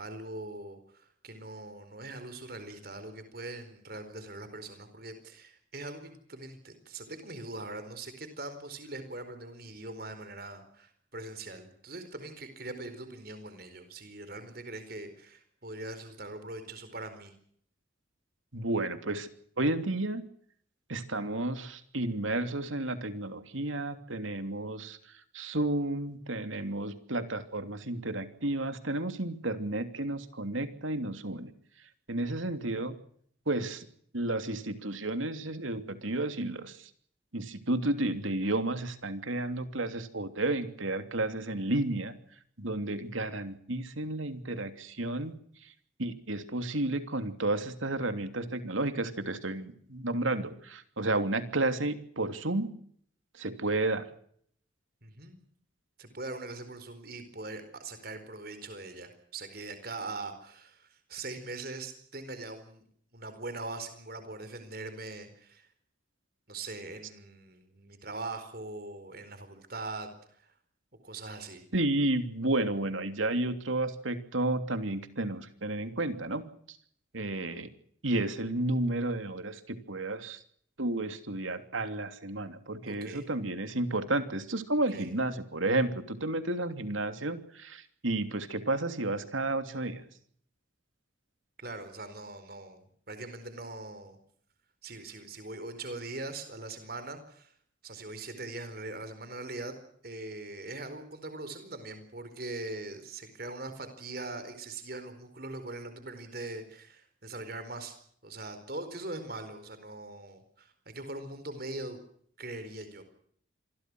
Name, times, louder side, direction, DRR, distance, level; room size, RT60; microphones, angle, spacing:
voice 1, 0.0-17.3 55.0-55.4 56.0-62.8 63.1-65.7 66.5-70.5 71.0-71.6 82.9-83.3 84.9-85.1 91.6-94.2 94.8-97.5 97.8-99.8 100.0-107.9 108.2-112.0 112.4-113.0, right 2 dB, 50° right, 10 dB, 4.5 m, -42 dB
voice 2, 18.5-19.3 19.6-20.2 20.9-25.0 25.3-31.5 32.1-33.0 33.5-33.9 34.1-36.9 37.3-42.1 42.6-45.7 46.0-52.7 53.3-54.0 71.7-76.4 76.7-76.8 77.1-77.7 78.0-80.4 80.8-90.0, right 2 dB, 90° right, 9 dB, 3.0 m, -32 dB
27.0 x 21.5 x 6.3 m, 0.63 s
head